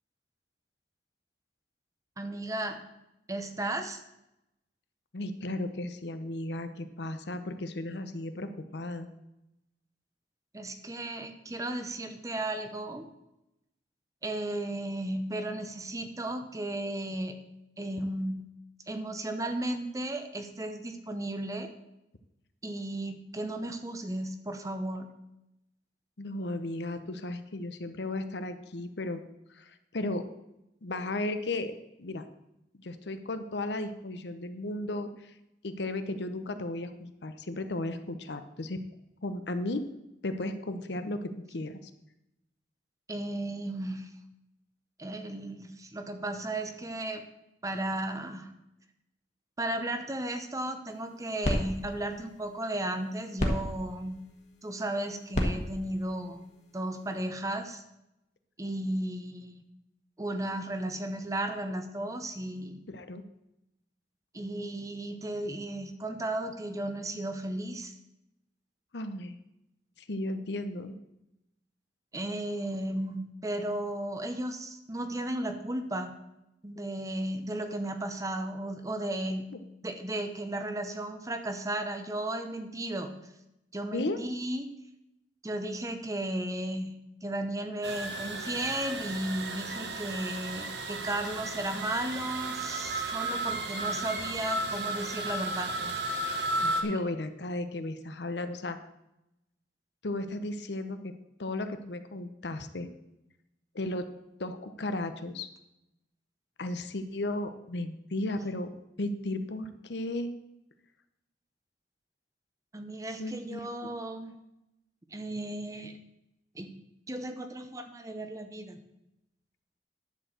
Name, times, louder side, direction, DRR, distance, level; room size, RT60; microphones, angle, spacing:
voice 1, 2.2-2.8 3.3-4.0 10.5-13.1 14.2-17.4 17.8-18.3 18.9-21.7 22.6-25.1 43.1-44.1 45.0-47.2 47.6-48.5 49.6-54.2 54.6-56.4 56.7-57.8 58.6-59.6 60.2-62.8 64.3-68.0 72.1-76.1 76.6-79.5 79.8-83.1 83.7-84.7 85.4-86.9 87.2-95.7 112.7-114.4 115.1-116.0 116.5-116.7 117.1-118.8, right 1 dB, 20° right, 7 dB, 0.8 m, -34 dB
voice 2, 5.1-9.1 26.2-29.2 29.6-30.3 30.8-31.7 32.0-32.2 32.8-35.1 35.6-38.8 39.2-39.8 40.2-41.8 62.9-63.2 68.9-69.4 70.1-71.0 83.9-84.2 96.6-98.8 100.0-101.1 101.4-102.9 103.7-104.1 104.4-105.5 106.6-108.7 109.0-110.3 113.2-113.9, left 2 dB, 70° left, 9 dB, 0.8 m, -35 dB
sound 1, 50.9-57.3, equal, 40° left, 1.5 m, -36 dB
sound 2, 87.8-96.8, right 2 dB, 70° right, 1.3 m, -34 dB
10.5 x 4.6 x 7.6 m, 0.87 s
head